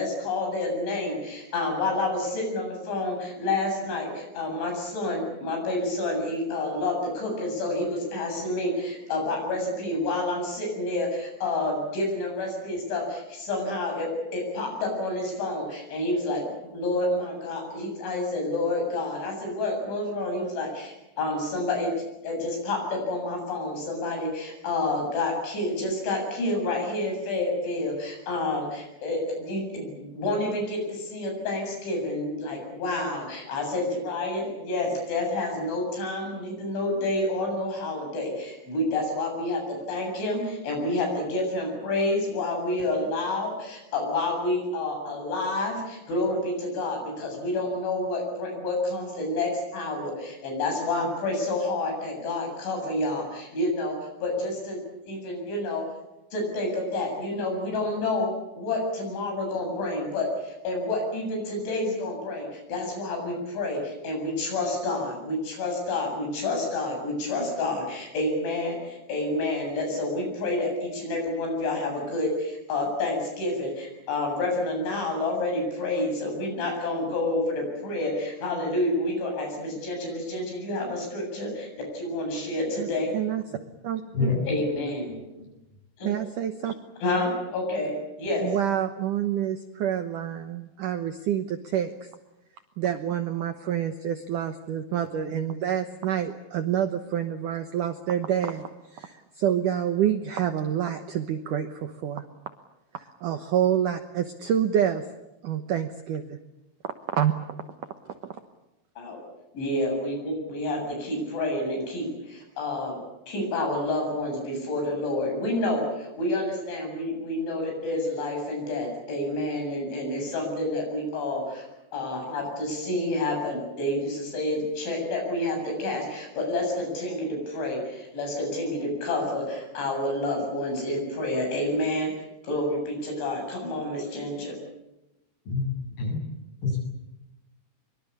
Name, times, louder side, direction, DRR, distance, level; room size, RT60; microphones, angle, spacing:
voice 1, 0.0-21.9 22.2-55.9 56.3-58.3 58.6-81.7 81.9-83.1 84.4-85.1 86.0-86.1 87.0-87.9 88.2-88.5 109.0-109.2 109.5-132.1 132.4-134.5, left 2 dB, 80° left, 2 dB, 10.0 m, -29 dB
voice 2, 83.1-83.6 83.8-84.3 86.0-86.8 88.4-92.1 92.8-102.2 102.9-105.0 105.4-106.4 107.2-107.3 108.2-108.3, right 9 dB, 75° right, 8 dB, 1.9 m, -27 dB
voice 3, 84.1-84.6 85.1-85.3 135.5-135.6 136.0-136.2 136.6-136.8, left 4 dB, 50° left, 2 dB, 9.7 m, -27 dB
24.5 x 23.5 x 8.6 m, 0.93 s
omnidirectional pair, 5.2 m